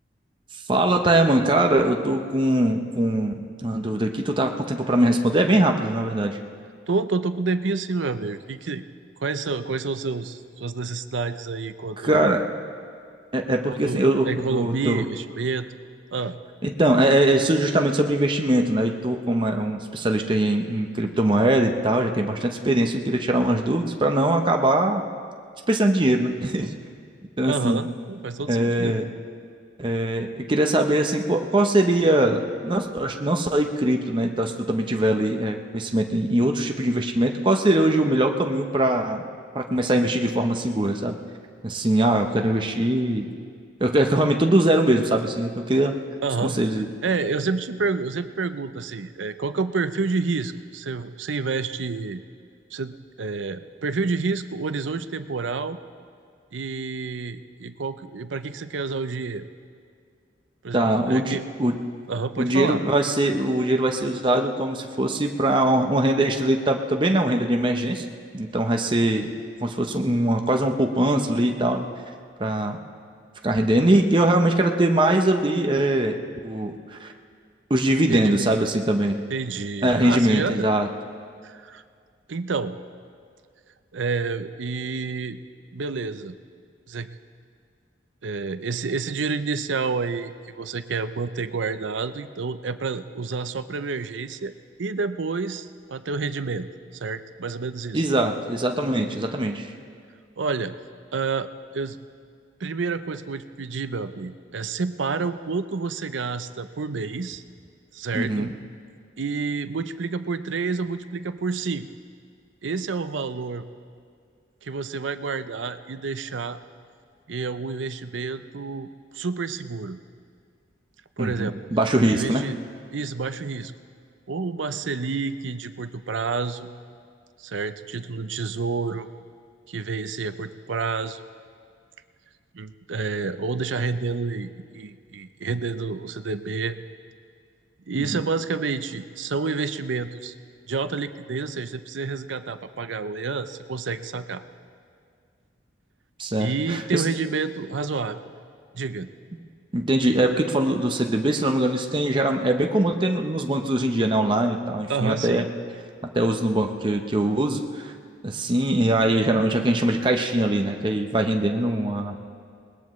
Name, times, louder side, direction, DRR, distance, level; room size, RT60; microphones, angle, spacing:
voice 1, 0.7-6.4 12.0-12.4 13.3-15.0 16.6-25.0 25.7-26.7 27.4-27.8 28.5-29.0 29.8-39.2 39.5-41.2 41.6-43.3 43.8-46.0 46.4-46.9 60.7-61.8 62.4-68.1 68.3-69.3 69.6-71.9 72.4-72.8 73.4-76.2 76.4-77.1 77.7-79.2 79.8-80.9 97.9-99.7 108.1-108.5 121.2-122.4 137.9-138.2 146.2-147.0 149.7-155.4 156.1-157.9 158.2-162.2, right 1 dB, 25° right, 4 dB, 0.8 m, -22 dB
voice 2, 6.9-8.8 9.2-12.3 13.7-15.7 16.1-16.4 27.5-29.0 46.2-46.6 47.0-52.2 52.7-55.8 56.5-59.5 60.6-61.4 62.1-62.8 78.1-78.5 79.3-80.7 81.4-81.8 82.3-82.8 83.9-85.4 85.7-86.4 86.9-87.1 88.2-94.5 94.8-98.0 100.4-100.7 101.1-102.0 102.6-107.4 107.9-108.5 109.2-111.9 112.6-113.6 114.6-116.6 117.3-118.9 119.1-120.0 121.2-121.6 122.1-122.6 122.9-123.7 124.3-126.7 127.4-129.1 129.7-131.2 132.5-136.8 137.9-140.3 140.7-144.4 146.4-148.2 148.7-149.1 154.9-155.5, right 4 dB, 90° right, 11 dB, 0.6 m, -29 dB
21.0 x 19.5 x 3.2 m, 2.2 s
head